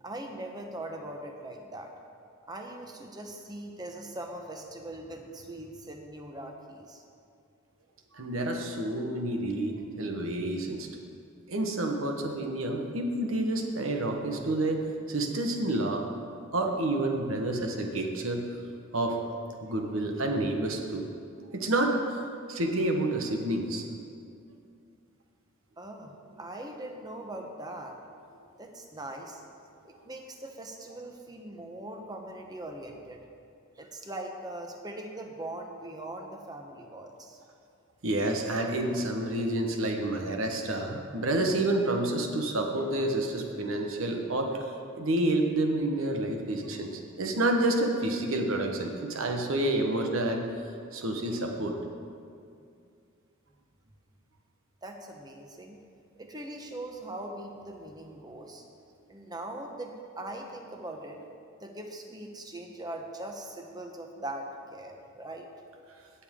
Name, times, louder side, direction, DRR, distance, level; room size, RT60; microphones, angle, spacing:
voice 1, 0.0-1.9 2.5-7.0 25.8-28.0 28.6-29.4 29.8-33.2 33.8-37.4 54.8-55.8 56.2-58.6 59.1-61.2 61.6-65.5, right 1 dB, 20° right, 3 dB, 0.9 m, -41 dB
voice 2, 8.1-11.0 11.5-16.1 16.5-18.5 18.9-19.3 19.6-21.1 21.5-22.0 22.5-23.9 38.0-44.6 44.9-50.5 50.9-51.8, right 1 dB, 80° right, 3 dB, 1.1 m, -29 dB
17.0 x 7.0 x 3.7 m, 2.4 s
head